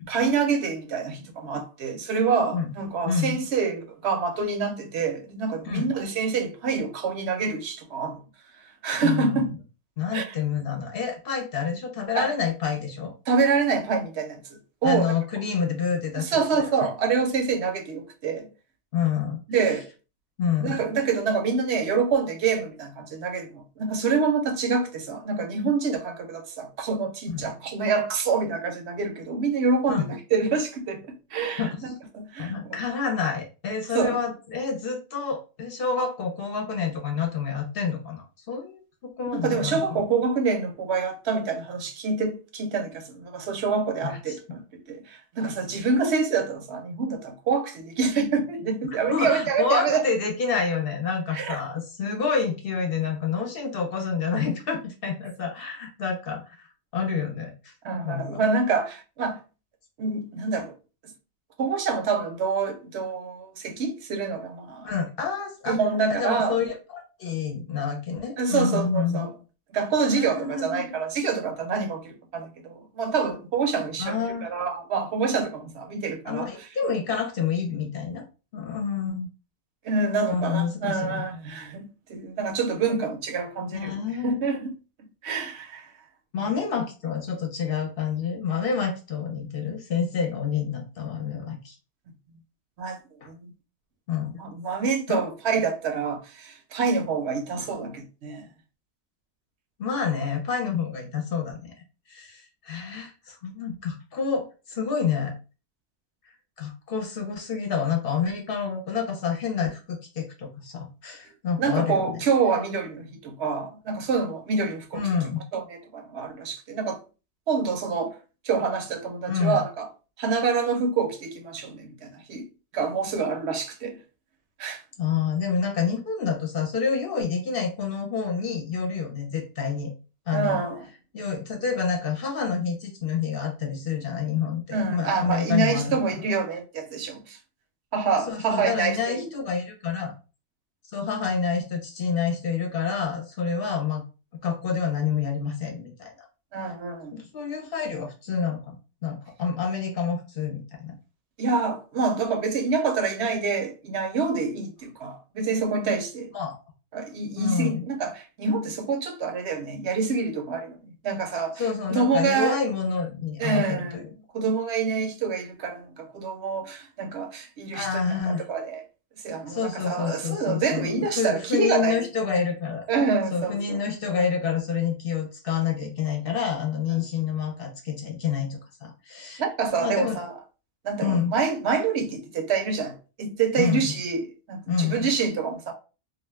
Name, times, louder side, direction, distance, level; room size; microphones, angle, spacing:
voice 1, 0.1-8.2 8.8-9.5 10.1-10.2 12.1-12.3 13.3-15.1 16.2-18.5 19.5-19.9 20.6-31.7 32.1-32.7 33.9-34.2 39.3-50.0 51.3-51.6 57.8-59.4 60.0-60.7 61.0-61.1 61.6-64.9 65.7-66.6 68.4-69.3 69.7-76.5 79.8-83.9 84.2-84.7 85.2-85.9 92.8-93.0 93.3-93.5 94.4-98.5 111.6-115.0 115.5-117.0 117.5-118.1 118.4-119.9 120.2-122.5 122.7-124.0 124.6-124.8 130.3-130.8 134.7-137.4 137.9-139.2 146.5-147.3 151.4-156.3 156.9-161.6 161.9-162.6 163.4-164.0 164.3-168.8 169.2-172.0 172.9-173.8 179.4-180.3 180.8-185.7, right 5 dB, 75° right, 0.8 m, -26 dB
voice 2, 3.1-3.4 5.6-5.9 9.0-9.6 10.0-13.1 14.8-16.9 18.9-19.4 20.4-20.8 27.3-27.5 29.9-30.1 31.6-31.9 32.4-38.8 39.2-40.0 44.0-44.4 49.1-56.6 56.9-57.7 58.0-58.4 64.8-65.8 66.1-69.3 70.1-70.9 74.0-74.5 76.2-78.2 78.5-79.3 80.3-81.2 83.7-84.4 86.3-91.7 93.2-93.3 94.1-94.4 95.1-95.2 99.8-101.7 102.1-105.3 106.6-112.2 114.9-115.4 119.3-119.6 125.0-129.9 130.3-130.6 131.1-136.0 138.3-140.1 140.9-144.0 144.4-146.1 147.1-148.8 149.0-150.9 156.3-156.6 157.4-157.8 161.6-164.1 167.7-168.4 169.5-172.8 173.3-179.4 179.8-180.2 181.0-181.3 183.6-183.8 184.7-185.1, left 6 dB, 60° left, 0.8 m, -28 dB
2.4 x 2.3 x 3.2 m
omnidirectional pair, 1.2 m